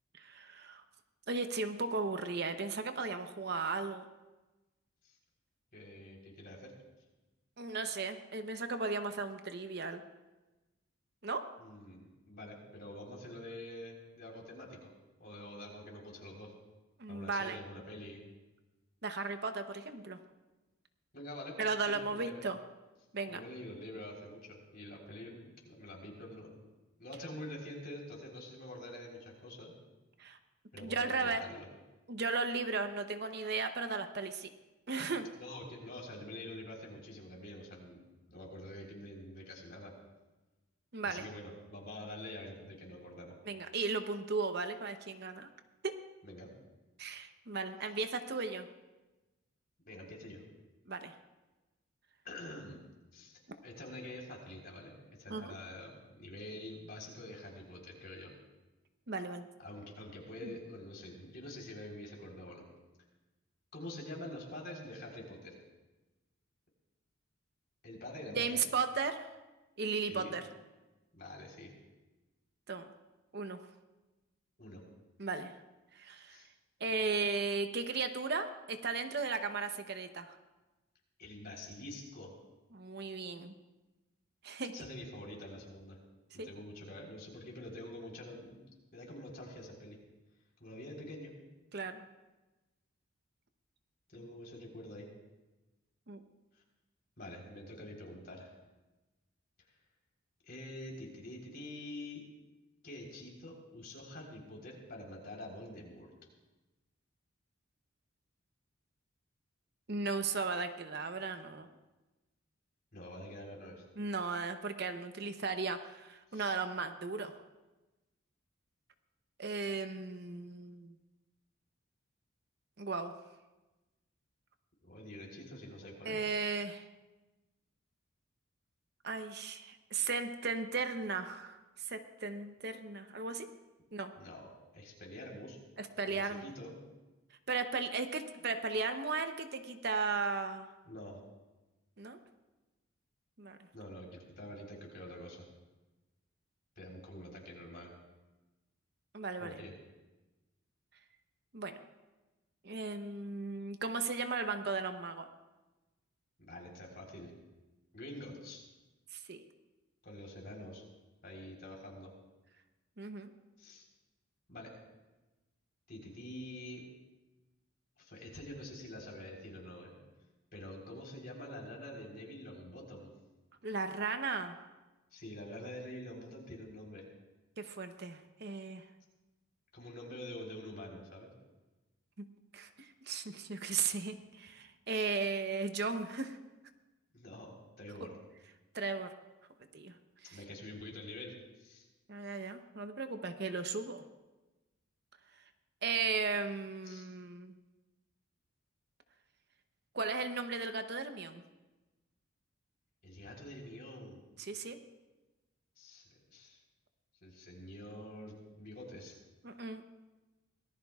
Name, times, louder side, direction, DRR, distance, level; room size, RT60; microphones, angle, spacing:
voice 1, 0.2-0.8 1.3-4.1 7.6-10.0 11.2-11.5 17.0-17.6 19.0-20.2 21.6-22.6 23.1-23.4 30.2-30.4 30.8-31.4 32.1-34.5 34.9-35.3 40.9-41.3 43.5-45.5 45.8-46.0 47.0-48.7 50.9-51.1 55.3-55.5 59.1-59.5 60.4-60.5 68.4-69.3 69.8-70.5 72.7-72.9 73.3-73.7 75.2-75.6 75.9-76.4 76.8-80.4 82.7-83.5 84.4-84.7 86.4-86.5 91.7-92.1 96.1-96.2 109.9-111.7 114.0-117.4 119.4-120.9 122.8-123.1 126.0-126.9 129.0-133.5 133.9-134.1 135.8-136.5 137.5-140.7 142.0-142.2 143.4-143.6 149.1-149.5 151.5-151.8 152.6-155.3 159.1-159.4 163.0-163.3 173.6-174.7 177.6-178.8 182.2-182.3 182.5-186.4 188.7-189.1 189.7-189.9 190.3-190.4 192.1-194.0 195.8-197.5 199.9-201.4 204.4-204.8 209.4-209.8, right 4 dB, 50° right, 8 dB, 0.8 m, -36 dB
voice 2, 5.7-6.7 11.6-14.9 15.2-16.5 17.1-18.2 21.1-21.5 21.8-22.5 23.3-26.6 27.0-29.7 30.7-31.7 35.4-38.0 38.3-39.9 41.0-43.4 46.2-46.5 49.9-50.4 52.2-52.8 53.1-58.3 59.6-62.6 63.7-65.6 67.8-68.6 70.1-70.4 71.1-71.7 74.6-74.8 76.3-76.5 81.2-82.3 84.7-86.0 86.3-88.6 88.9-90.0 90.6-91.3 94.1-95.1 97.2-98.6 100.4-102.2 102.8-106.1 112.9-113.9 116.3-116.5 124.8-126.2 134.2-135.6 136.1-136.7 140.8-141.2 143.7-145.5 146.8-147.9 149.4-149.7 156.4-157.3 157.9-158.6 160.0-160.8 161.2-162.1 163.6-163.8 164.5-164.7 165.9-166.8 168.0-169.9 170.5-173.1 175.1-177.1 179.7-181.3 187.1-187.5 187.8-188.1 190.3-191.9 196.8-197.1 203.0-204.2 205.8-206.6 207.2-209.2, left 1 dB, 50° left, -1 dB, 3.8 m, -47 dB
25.0 x 18.5 x 2.4 m, 1.1 s
head